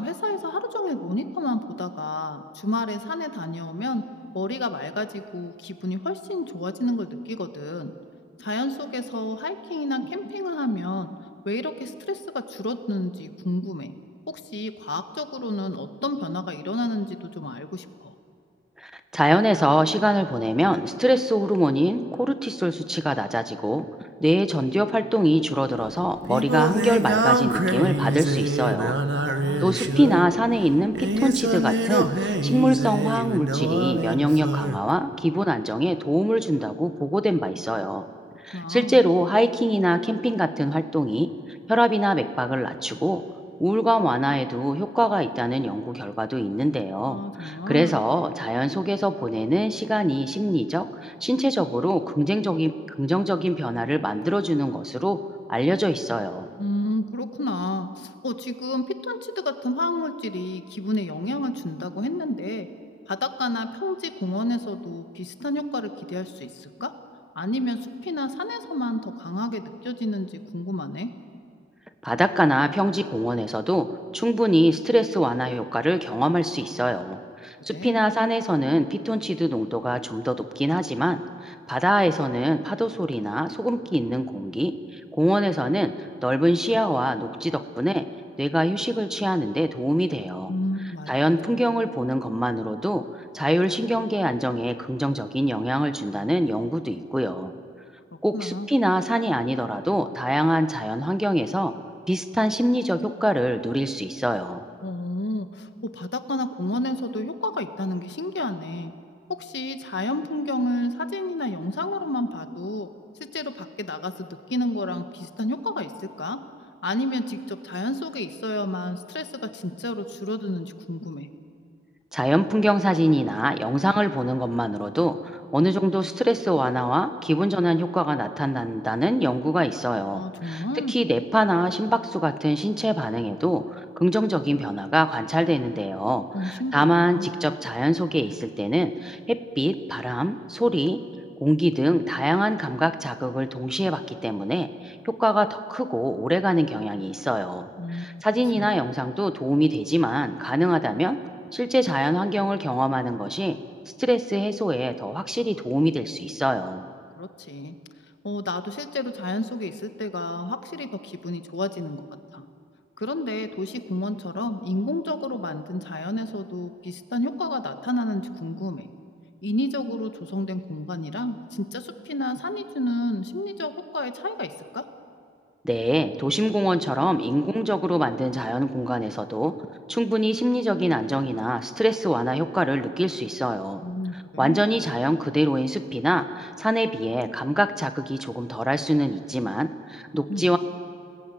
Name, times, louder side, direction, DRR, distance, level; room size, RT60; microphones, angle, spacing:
voice 1, 0.0-4.0 4.3-7.9 8.4-11.1 11.4-13.9 14.3-18.1 29.0-29.7 38.5-39.0 47.0-48.0 56.6-62.7 63.1-66.9 67.3-70.3 70.5-71.1 77.7-78.0 90.5-91.5 98.3-98.7 104.8-108.9 109.4-112.9 113.2-115.9 116.2-116.4 116.8-121.3 130.1-130.9 136.0-137.3 147.8-148.2 148.6-148.7 157.2-157.7 158.2-162.0 162.3-162.5 163.0-168.9 169.4-174.8 183.8-184.6 190.3-190.5, left 1 dB, 75° left, 9 dB, 1.4 m, -30 dB
voice 2, 18.8-23.9 24.2-29.0 29.6-38.0 38.4-41.3 41.7-43.2 43.6-52.7 53.0-55.2 55.5-56.5 72.0-73.9 74.1-84.7 85.1-85.9 86.2-88.0 88.4-90.5 91.1-93.0 93.3-97.5 98.2-101.7 102.1-104.6 122.1-133.6 134.0-141.0 141.4-151.2 151.5-153.6 154.0-156.9 175.6-179.5 179.9-183.8 184.4-190.6, equal, 5° right, 9 dB, 1.1 m, -24 dB
Singing, 25.8-34.8, right 2 dB, 75° right, 1.4 m, -24 dB
28.5 x 19.5 x 9.3 m, 2.2 s
head